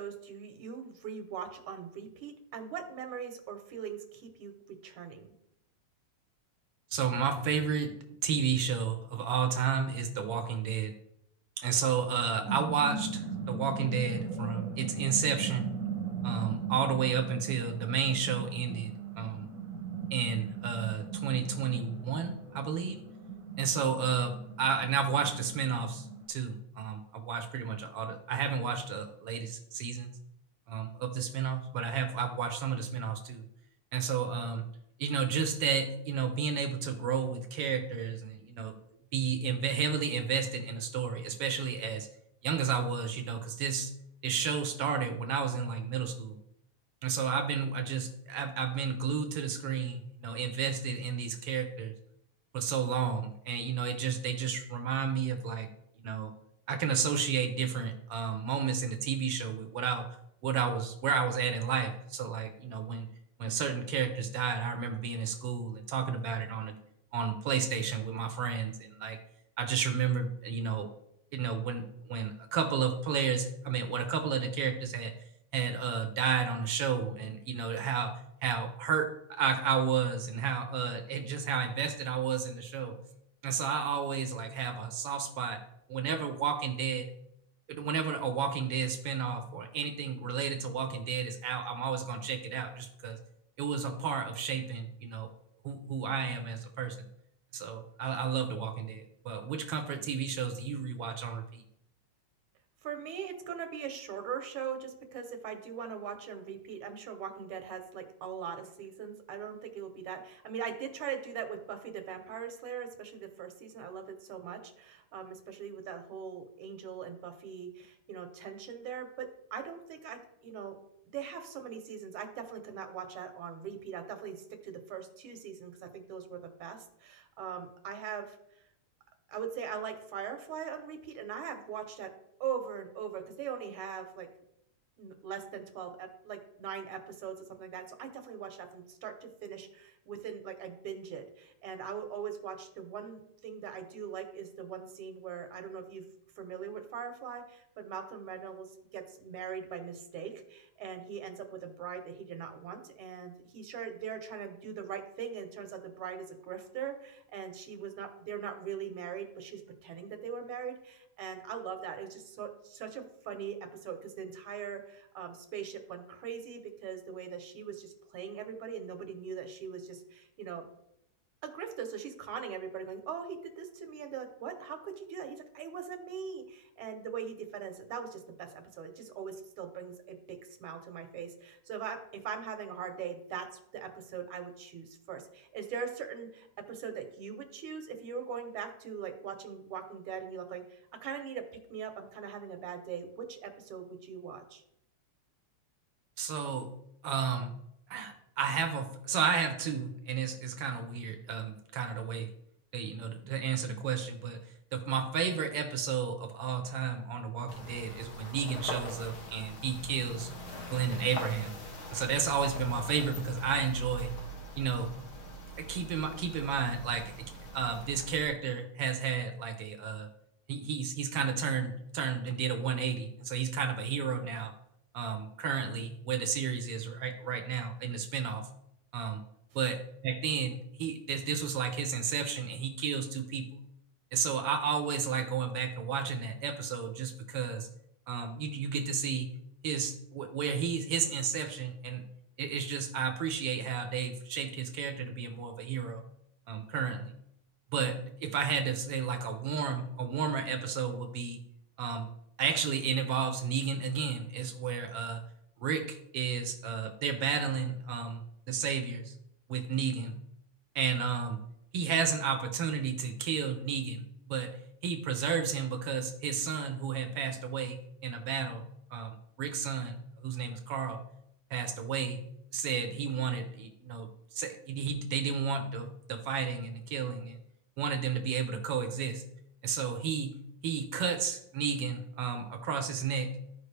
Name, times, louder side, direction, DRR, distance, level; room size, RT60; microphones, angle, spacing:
voice 1, 0.0-5.3 102.8-120.8 121.1-128.4 129.3-132.1 132.4-134.3 135.0-146.0 146.4-170.7 171.4-191.4 191.7-194.6, right 8 dB, 85° right, 6 dB, 2.5 m, -41 dB
voice 2, 6.9-8.0 8.2-10.9 11.6-15.7 16.2-19.5 20.1-23.0 23.6-30.1 30.7-33.4 33.9-34.6 35.0-38.7 39.1-42.1 42.4-43.9 44.2-46.4 47.0-51.9 52.5-55.7 56.0-56.3 56.7-60.1 60.4-63.1 63.4-66.7 67.1-69.2 69.6-70.9 71.3-75.1 75.5-79.1 79.4-82.9 83.4-85.6 85.9-87.0 87.7-93.2 93.6-95.3 95.6-97.0 97.5-101.6 196.2-196.7 197.0-197.5 197.9-202.3 202.7-210.3 210.7-211.5 211.9-214.1 214.6-214.9 215.6-217.3 217.5-220.1 220.5-224.5 224.9-228.5 228.9-229.2 229.5-233.5 234.1-237.7 238.1-239.3 239.6-242.0 242.4-246.0 246.5-247.1 247.7-251.4 251.8-252.1 252.4-255.2 255.6-258.2 258.5-259.1 259.5-260.1 260.7-261.4 261.7-264.6 264.8-268.6 268.9-271.0 271.5-272.2 272.5-277.4 277.8-279.2 279.6-280.4 280.6-283.3, right 7 dB, 70° right, 7 dB, 1.5 m, -32 dB
sound 1, 12.0-26.3, right 6 dB, 50° right, 1.1 m, -39 dB
sound 2, 207.5-218.3, equal, 55° left, 1.8 m, -42 dB
14.0 x 5.0 x 3.4 m, 0.77 s
omnidirectional pair, 3.3 m